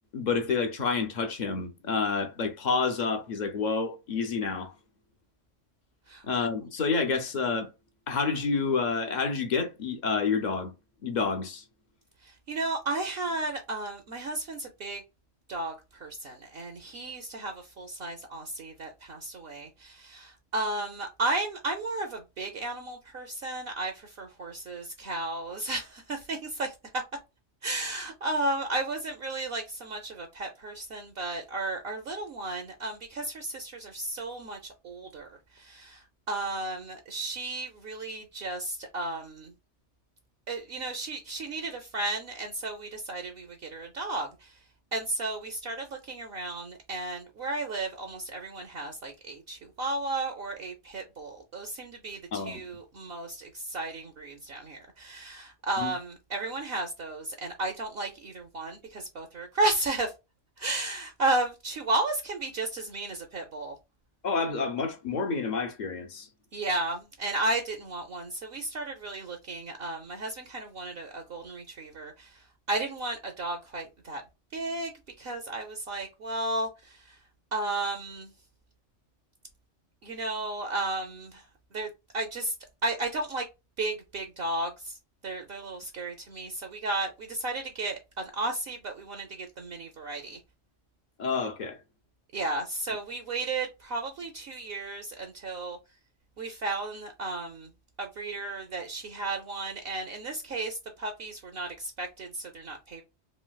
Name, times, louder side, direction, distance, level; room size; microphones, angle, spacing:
voice 1, 0.1-4.7 6.3-7.7 8.1-10.7 11.0-11.6 52.3-52.6 55.8-55.9 64.2-66.3 91.2-91.8, left 5 dB, 55° left, 0.5 m, -29 dB
voice 2, 12.5-15.0 15.5-15.7 16.0-26.7 27.6-34.6 34.8-35.3 35.6-36.0 36.3-39.5 40.5-44.5 44.9-60.1 60.6-63.7 66.5-72.3 72.7-74.2 74.5-74.9 75.2-76.7 77.5-78.3 80.0-81.4 81.7-81.9 82.1-82.5 82.8-83.5 83.8-84.9 85.2-90.4 92.3-95.8 96.4-97.7 98.0-103.0, right 2 dB, 60° right, 0.7 m, -33 dB
3.1 x 2.6 x 2.2 m
omnidirectional pair, 1.2 m